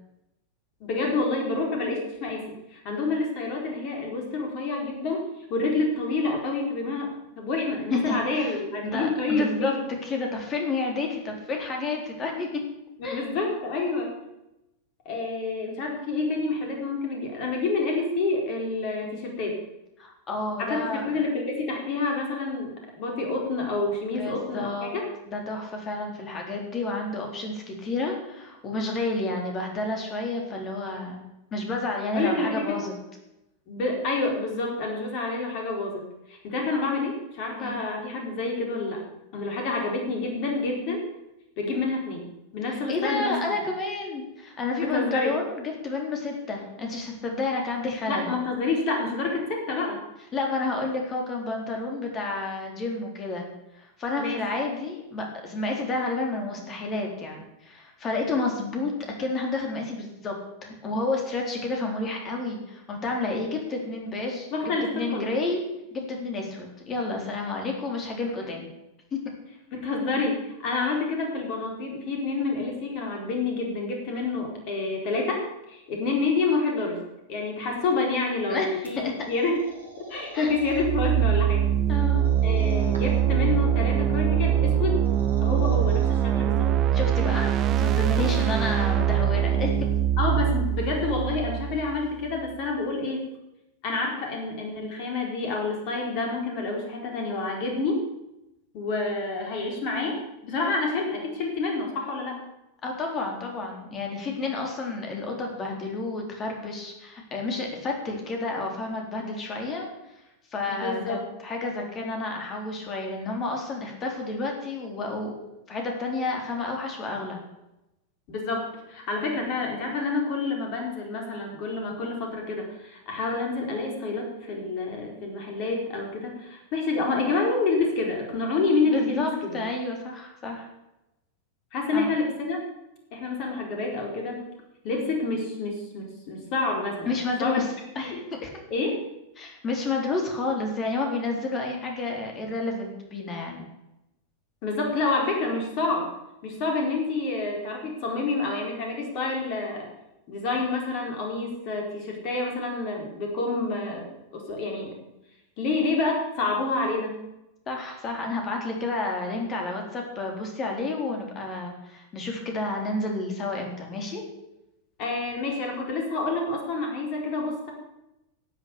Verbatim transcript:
بجد والله بروح ما بلاقيش مش مقاسي. عندهم الستايلات اللي هي الوسط رفيع جدا والرجل الطويله قوي. طب يا جماعه، طب واحنا الناس العاديه اللي عندهم ده طيب بالظبط كده. طب فين معدتي؟ طب فين حاجاتي؟ طيب بالظبط ايوه. آه مش عارفه في ايه تاني محلات ممكن اجيب. انا بجيب من ال سي التيشيرتات. اه عارفه ده التيشيرتات اللي بتلبسي تحتيها مثلا بادي قطن او شميز قطن او حاجه. بالظبط، ده تحفة فعلا في الحاجات دي، وعنده اوبشنز كتيرة ومش غالي يعني، بهدلة شوية، فاللي هو مش بزعل يعني اقول لو لك على الحاجة حاجه، باظت. ب... ايوه بالظبط، انا مش بزعل عليه لو حاجه باظت. انت عارفه انا بعمل ايه؟ مش مم. عارفه في حد زي كده ولا لا. انا لو حاجه عجبتني جدا جدا بجيب منها اتنين بنفس ايه ده، الستايل بنفس انا الحاجه. كمان. انا في بتهزري؟ بنطلون جبت منه ستة، انت مش هتصدقي انك عندي لا خلل. ما تهزريش، لا مش درجه ستة بقى. لا، ما انا هقول لك، هو كان بنطلون بتاع جيم وكده، فانا في ماشي. العادي ب- مقاسي ده غالبا من المستحيلات يعني، فلقيته مظبوط اكن حد اخد مقاسي بالظبط، وهو ستريتش كده فمريح قوي. قمت عامله ايه، جبت اتنين بيج، واخده جبت الستايل اتنين كله. جراي، جبت اتنين اسود، يلا سلام عليكم، مش هجيلكوا تاني. بتهزري؟ انا عملت كده في البناطيل، في اتنين من ال سي كانوا عاجبني جدا، جبت منه آه تلاتة. اتنين ميديوم واحد لارج، يعني تحسبا يعني لو في زياده لو في زياده في وزن ولا حاجه. اه، آه جبت منه ثلاثة كارديجان اسود، هو هو نفس الشكل بالظبط. شفتي بقى، ما تظنيش ان انا متهوره. اه بس بجد والله انا مش عارفه ليه عملت كده، بس انا بقول ايه، انا عارفه ان ان الخامه دي او الستايل ده ممكن ما الاقوش في حته تانية وعاجبني وهيعيش معايا. بصراحه انا شلت، اكيد شلت منه صح ولا لا؟ اه طبعا طبعا، يعني في اتنين اصلا القطط بهدلوه وتخربش، آه، مش فتل كده، او فاهمه اتبهدل شويه، فكانت بالظبط. حاجه زي كده ان انا احوش شويه، لان هما اصلا اختفوا دلوقتي وبقوا في حته تانية خامه اوحش واغلى. بالظبط. على فكره فعلا انت عارفه ان انا كل ما بنزل مثلا، كل ما كل فتره كده احاول انزل الاقي ستايلات في ال- في المحلات او كده، بحس يا جماعه مين بيلبس كده؟ اقنعوني مين اللي بيلبس بالظبط، كده. ايوه صح صح. حاسه ان احنا اه، لبسنا، احنا مثلا محجبات او كده، لبسك مش مش مش مش صعب مثلا، مش مش صعب مدروس. انك ايه. مش مدروس خالص يعني، هما بينزلوا اي حاجه irrelevant بينا يعني. بالظبط. لا وعلى فكره مش صعب، مش صعب ان انت تعرفي تصممي او يعني تعملي ستايل ديزاين مثلا قميص تيشرتايه مثلا بكم قص- يعني ليه ليه بقى تصعبوها علينا؟ صح صح، انا هبعتلك كده لينك على واتساب، بصي عليه ونبقى نشوف كده هننزل سوا امتى، ماشي؟ آه ماشي. انا كنت لسه هقول لك اصلا عايزه كده بص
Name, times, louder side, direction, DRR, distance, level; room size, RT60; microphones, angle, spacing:
voice 1, 0.8-7.1 7.4-9.8 13.0-14.1 15.0-19.6 20.6-25.0 32.1-32.8 33.7-36.0 36.3-39.0 39.3-41.0 41.6-42.2 42.5-43.3 44.8-45.4 48.1-50.0 54.2-54.4 64.5-65.3 69.7-77.0 77.3-79.6 80.0-81.6 82.4-85.0 85.4-86.7 88.2-88.3 90.2-93.3 93.8-98.1 98.7-102.4 110.7-111.2 118.3-129.6 131.7-132.6 133.1-134.4 134.8-137.1 137.4-137.6 138.0-138.2 138.7-139.0 144.6-146.1 146.4-149.9 150.3-154.1 154.3-154.9 155.6-157.1 165.0-167.7, left 3 dB, 40° left, 1 dB, 4.5 m, -28 dB
voice 2, 7.9-8.6 8.9-12.6 13.0-13.3 20.0-21.2 24.1-24.9 25.3-31.2 31.5-32.9 37.6-37.8 42.7-48.4 50.3-53.5 53.7-58.9 59.2-60.4 60.6-65.6 65.9-68.6 69.1-69.2 78.5-79.1 80.3-80.5 81.9-82.3 86.9-89.7 102.8-109.9 110.5-115.3 115.7-117.4 128.9-130.7 131.9-132.1 137.1-137.7 138.0-138.5 139.4-143.6 157.7-164.2, left 3 dB, 25° left, 2 dB, 4.0 m, -30 dB
sound 1, 78.8-80.8 82.2-83.3 84.8-86.2, right 1 dB, 80° right, 3.3 m, -46 dB
sound 2, 80.6-92.4, right 10 dB, 30° right, 0.6 m, -23 dB
13.0 x 8.2 x 8.8 m, 0.91 s
figure-of-eight pair, 90°, 0 cm